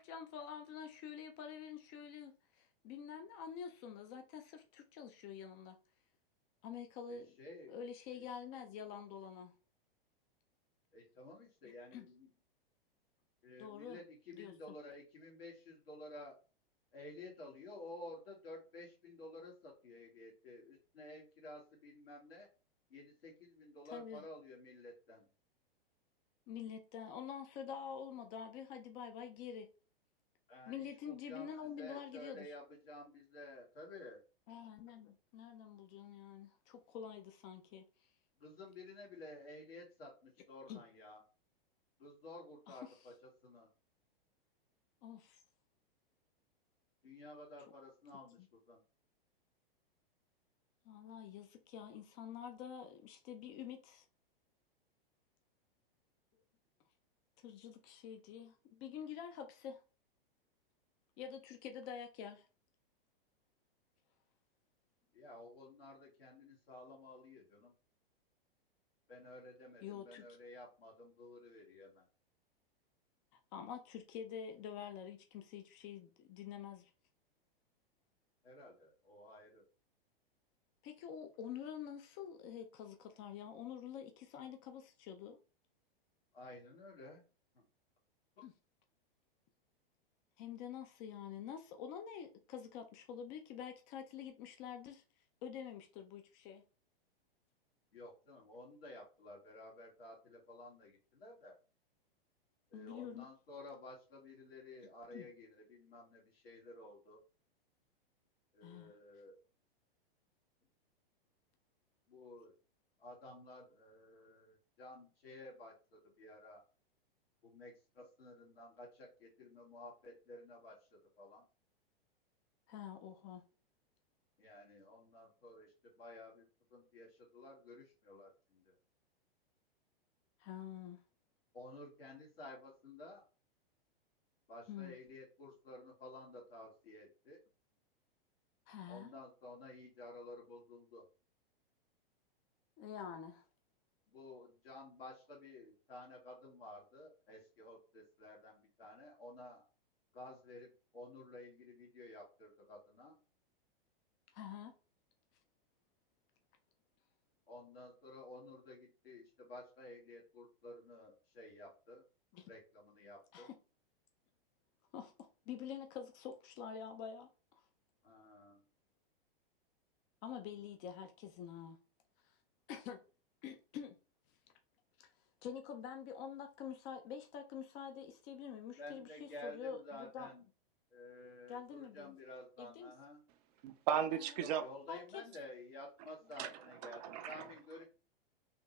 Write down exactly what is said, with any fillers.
Can falan filan, şöyle para verin, şöyle bilmem ne, anlıyorsun da zaten sırf Türk çalışıyor yanında. Amerikalı şey, öyle şey gelmez yalan dolana. E tamam işte yani e, doğru, millet iki bin diyorsun. Dolara, iki bin beş yüz dolara ehliyet alıyor. O orada dört beş bin dolara satıyor ehliyeti. Üstüne ev kirası bilmem ne, yedi sekiz bin dolar tabii para alıyor milletten. Milletten. Ondan sonra daha olmadı abi. Hadi bay bay geri. Yani milletin cebinden on bin dolar gidiyordur. Yapacağım bize. Tabii. Aa, nereden, nereden bulacaksın yani? Çok kolaydı sanki. Kızın birine bile ehliyet satmıştı oradan ya. Kız zor kurtardı paçasını. Of. Dünya kadar çok parasını kötü almış buradan. Vallahi yazık ya. İnsanlarda işte bir ümit, tırcılık şey diye. Bir gün girer hapse. Ya da Türkiye'de dayak yer. Ya o konularda kendini sağlama alıyor canım. Ben öyle demedim, yo, ben Türk... öyle yapmadım, kıvırı veriyor hemen. Ama Türkiye'de döverler, hiç kimse hiçbir şey dinlemez. Herhalde, o ayrı. Peki o Onur'a nasıl e, kazık atar ya? Onur'la ikisi aynı kaba sıçıyordu. Aynen öyle. Hem de nasıl yani? Nasıl? Ona ne kazık atmış olabilir ki? Belki tatile gitmişlerdir, ödememiştir bu hiçbir şey. Yok canım, onu da yaptılar. Beraber tatile falan da gittiler de. Ee, ondan sonra başka birileri araya girdi. Bilmem ne bir şeyler oldu. Ee, bu adamlar e, can şeye başladı bir ara. Bu Meksika sınırından kaçak getirme muhabbetlerine başladı falan. Ha, oha. Yani ondan sonra işte bayağı bir sıkıntı yaşadılar. Görüşmüyorlar şimdi. Ha. Onur kendi sayfasında başka hmm. ehliyet kurslarını falan da tavsiye etti. Ha. Ondan sonra iyice araları bozuldu. Yani. Bu Can başka bir tane kadın vardı. Eski hosteslerden bir tane. Ona gaz verip Onur'la ilgili video yaptırdı kadına. Aha. Ondan sonra Onur da gitti işte başka ehliyet kurslarını şey yaptı. Reklamını yaptı. Birbirlerine kazık sokmuşlar ya bayağı. Ha. Ama belliydi herkesin ha. Ceniko, ben bir on dakika müsaade, beş dakika müsaade isteyebilir miyim? Müşteri bir şey soruyor. Zaten. Ee, geldin mi? Birazdan. Evde misin? Ben de çıkacağım. Yoldayım ben de, yatma saatine geldim. Tahmin görüp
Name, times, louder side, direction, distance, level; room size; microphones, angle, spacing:
voice 1, 0.0-5.8 6.6-7.3 7.7-9.5 11.6-12.1 13.6-14.0 14.3-14.5 23.9-24.2 26.5-29.7 30.7-32.5 34.5-37.8 40.7-40.8 42.7-42.9 45.0-45.4 50.9-54.0 57.4-59.8 61.2-62.5 69.8-70.3 73.5-76.9 80.8-85.4 88.4-88.5 90.4-95.0 95.4-96.6 102.7-103.3 105.1-105.3 108.6-108.9 122.7-123.4 130.4-131.0 134.7-134.9 138.7-139.1 142.8-143.4 154.3-154.7 162.3-162.5 163.3-163.5 164.9-167.3 170.2-171.8 172.2-172.3 172.7-173.0 173.4-174.0 175.0-175.1 175.4-180.3 181.5-182.1 182.6-182.9 184.2-184.3 184.9-185.2, left 8 dB, 30° left, 0.4 m, -47 dB
voice 2, 7.1-7.8 10.9-12.3 13.4-16.4 16.9-22.5 22.9-25.3 30.5-34.2 38.4-41.2 42.0-43.7 47.0-48.8 65.1-67.7 69.1-72.1 78.4-79.7 86.3-87.2 87.5-87.6 97.9-101.6 102.7-107.2 108.5-109.4 112.1-112.5 113.0-116.6 117.4-121.5 124.4-126.4 126.7-128.8 131.5-133.2 134.5-137.4 138.9-141.0 144.1-149.7 150.1-153.2 157.5-162.0 162.5-163.5 168.0-168.6 178.7-180.4 180.9-183.2 184.4-187.9, left 2 dB, 75° left, 1.9 m, -53 dB
voice 3, 183.6-184.6 186.4-186.5 186.8-187.4, right 9 dB, 45° right, 0.4 m, -36 dB
3.4 x 2.7 x 3.0 m
hypercardioid pair, 110°, 30 cm